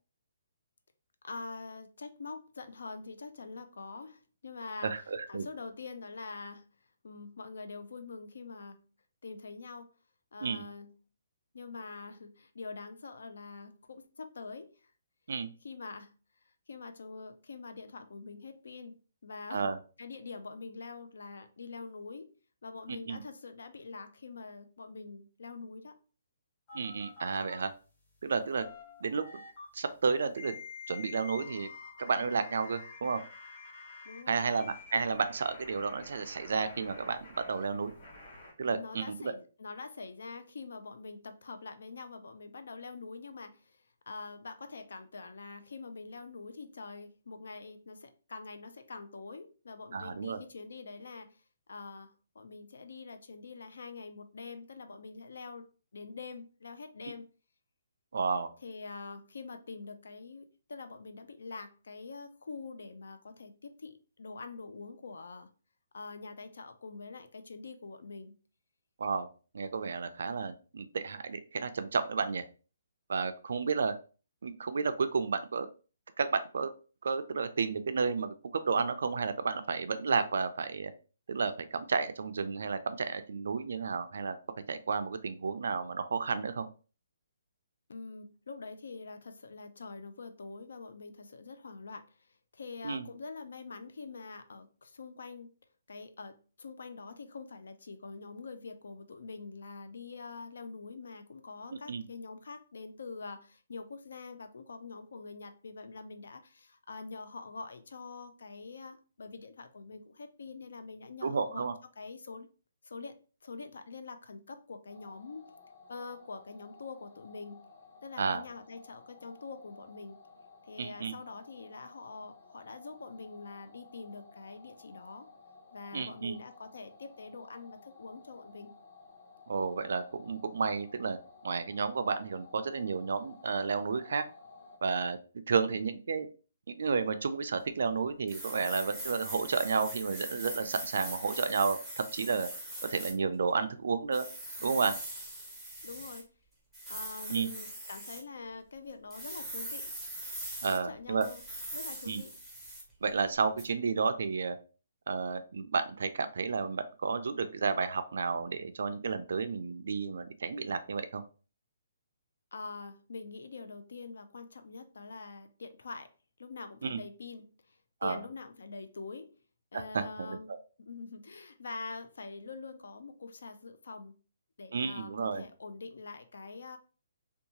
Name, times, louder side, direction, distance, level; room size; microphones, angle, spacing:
voice 1, 1.2-5.0 5.3-6.7 7.0-8.8 9.2-9.9 10.3-10.9 11.5-14.7 15.6-16.1 16.7-22.3 22.6-26.0 34.0-34.5 38.7-51.4 51.7-55.7 55.9-57.3 58.6-65.5 65.9-68.4 87.9-95.5 95.9-111.6 112.0-112.5 112.8-115.5 115.9-117.6 118.0-120.2 120.7-125.3 125.7-128.8 135.6-135.8 145.8-146.2 146.9-149.9 150.7-151.4 151.7-152.4 162.5-166.1 166.4-169.3 169.7-174.2 174.6-176.8, left 4 dB, 80° left, 0.4 m, -45 dB
voice 2, 4.8-5.5 10.4-10.7 15.3-15.5 19.5-19.8 22.9-23.2 26.7-27.7 28.2-28.7 29.0-29.2 29.7-30.6 30.9-31.7 32.0-33.2 34.3-37.9 38.6-39.3 49.9-50.4 58.1-58.5 69.0-69.3 69.5-72.4 73.1-73.9 74.4-75.7 76.2-76.7 77.0-80.9 81.3-84.4 84.7-86.7 92.8-93.1 101.7-102.0 111.2-111.7 118.2-118.4 120.8-121.2 125.9-126.4 129.5-131.2 131.4-134.2 134.8-135.2 135.5-136.3 136.7-142.5 142.8-144.3 144.6-145.0 147.3-147.5 150.6-151.3 152.1-152.2 153.0-154.6 155.1-161.2 166.8-167.0 168.0-168.2 169.7-170.6 174.7-175.4, right 5 dB, 65° right, 0.3 m, -31 dB
sound 1, 26.7-27.6 28.3-29.7 30.4-34.2 34.5-38.5, left 4 dB, 25° left, 1.4 m, -48 dB
sound 2, 114.9-134.8, left 4 dB, 40° left, 0.8 m, -56 dB
sound 3, 138.3-143.1 144.1-146.2 146.7-148.2 149.1-150.8 151.2-152.9 153.6-153.7, right 1 dB, ahead, 0.6 m, -42 dB
2.7 x 2.2 x 2.8 m
hypercardioid pair, 170°, 0 cm